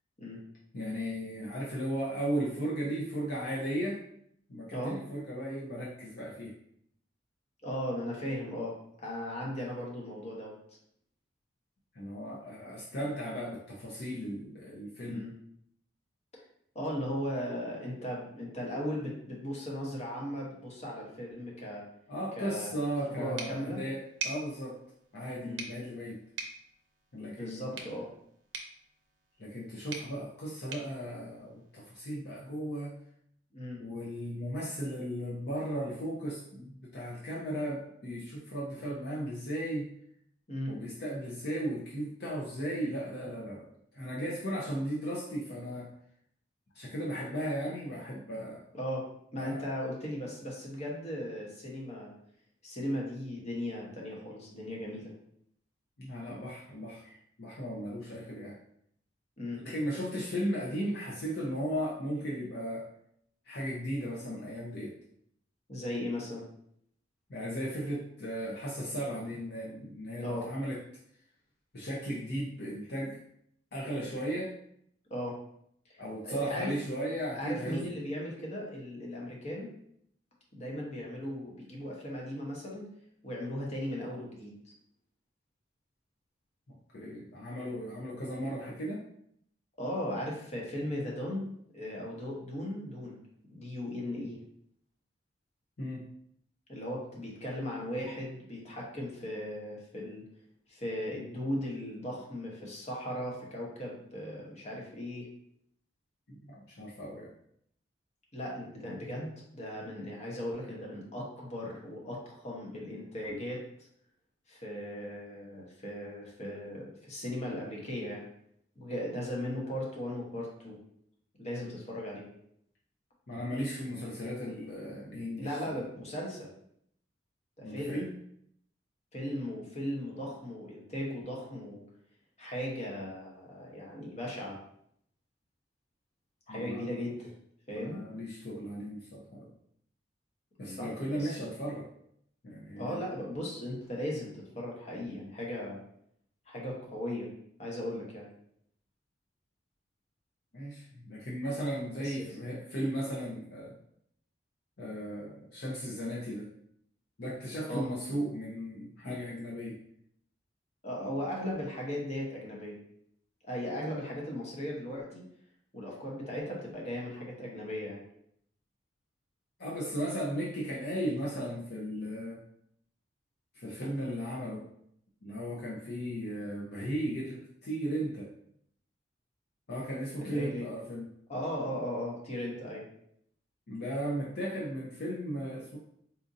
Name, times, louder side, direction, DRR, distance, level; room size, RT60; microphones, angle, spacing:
voice 1, 0.7-4.0 4.5-6.5 11.9-15.2 22.1-24.8 25.1-26.2 27.1-28.0 29.4-32.9 33.8-39.9 40.7-45.9 46.7-48.6 49.4-49.7 56.0-58.6 59.6-62.9 63.5-64.9 67.3-70.8 71.7-73.2 73.7-74.5 76.0-77.9 86.7-89.0 95.8-96.0 106.3-107.3 123.3-125.8 127.6-128.1 136.5-136.9 137.7-139.5 140.6-141.9 142.4-143.0 150.5-153.8 154.8-156.5 157.2-159.8 169.6-172.4 173.5-174.7 175.2-178.3 179.7-181.1 183.7-185.8, equal, 60° left, -5 dB, 0.6 m, -36 dB
voice 2, 7.6-10.5 15.1-15.3 16.7-21.8 22.4-22.7 23.1-23.8 25.4-25.6 27.4-28.1 33.5-33.8 40.5-40.7 48.7-49.1 49.3-52.1 52.6-55.1 59.4-59.6 65.7-66.5 70.2-70.5 75.1-75.4 75.9-76.0 76.2-76.7 77.3-79.7 80.5-82.8 83.2-84.5 89.8-91.4 91.7-93.2 93.5-94.4 96.7-100.2 100.7-105.3 108.3-113.6 114.5-118.2 118.8-120.8 121.4-122.3 125.4-126.5 127.6-128.0 129.1-131.8 132.4-134.6 136.5-137.2 137.7-138.0 140.6-141.4 142.8-145.8 146.5-147.3 147.6-148.3 151.9-152.3 157.7-158.0 159.0-159.2 160.8-162.8 163.4-165.2 165.7-168.0 180.2-180.7 181.3-182.8, equal, 35° left, -3 dB, 1.0 m, -37 dB
sound 1, 23.4-32.1, right 4 dB, 75° right, 0.5 m, -45 dB
4.2 x 2.6 x 2.6 m, 0.69 s
head